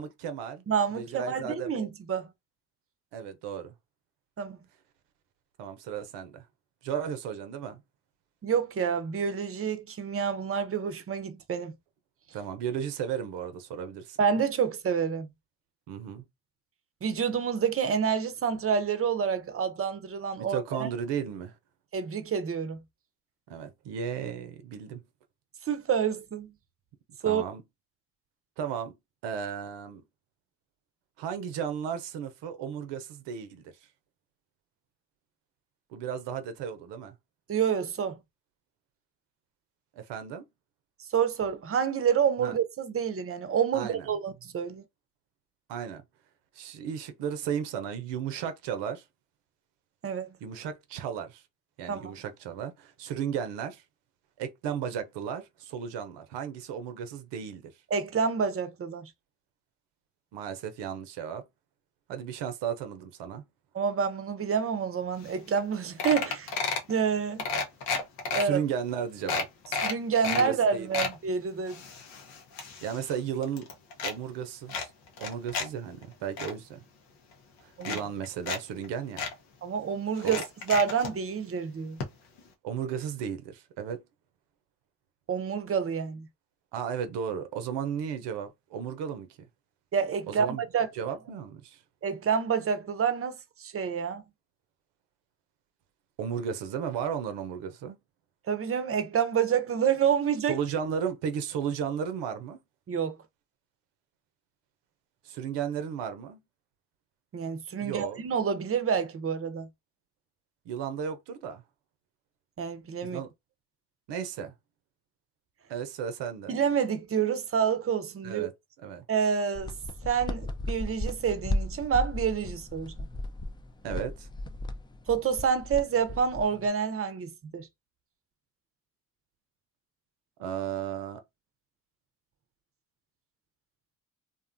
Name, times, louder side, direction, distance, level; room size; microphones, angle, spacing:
voice 1, 0.0-0.6 0.9-1.7 3.1-3.7 5.6-6.4 6.8-7.8 12.3-14.2 15.9-16.2 20.4-21.5 23.5-25.0 27.2-27.6 28.6-28.9 29.2-30.0 31.2-33.6 35.9-37.1 40.0-40.4 42.4-42.6 43.7-44.1 45.7-46.0 46.5-49.0 50.4-51.4 51.8-53.8 54.4-57.7 60.3-61.4 62.1-63.4 68.3-69.5 70.2-70.9 72.8-73.7 74.0-74.9 75.2-76.8 77.6-79.3 80.2-80.4 82.6-84.0 86.7-89.4 90.3-90.6 90.9-91.8 96.2-98.0 100.5-102.6 105.2-106.4 107.8-108.2 110.7-111.6 113.0-113.3 114.1-114.5 115.7-116.6 118.2-118.5 118.8-119.0 123.8-124.3 130.4-131.2, right 8 dB, 70° right, 0.7 m, -34 dB
voice 2, 0.7-2.3 4.4-4.6 8.4-11.7 14.2-15.3 17.0-20.9 21.9-22.8 25.6-26.5 27.2-27.4 37.5-38.2 41.1-44.8 50.0-50.3 51.9-52.1 57.9-59.1 63.7-66.5 66.9-67.4 68.3-68.6 69.8-71.8 77.8-78.0 79.6-82.0 85.3-86.3 89.9-90.9 92.0-94.2 98.5-100.6 102.9-103.2 107.3-109.7 112.6-113.3 116.5-118.5 119.1-119.7 120.0-122.9 125.1-127.7, right 7 dB, 30° right, 0.6 m, -28 dB
sound 1, 65.3-65.4 65.6-65.7 66.0-66.9 67.4-68.4 68.9-69.0 69.3-70.5 70.7-71.1 71.7-73.2 73.4-74.1 74.7-75.7 76.0-76.5 77.3-77.4 77.8-78.6 78.8-78.9 79.2-79.3 80.2-81.1 82.0-82.1 82.4-82.5, left 4 dB, 85° left, 0.9 m, -32 dB
sound 2, 119.5-126.7, left 1 dB, 10° left, 0.3 m, -35 dB
2.6 x 2.2 x 2.5 m
hypercardioid pair, 55°, 43 cm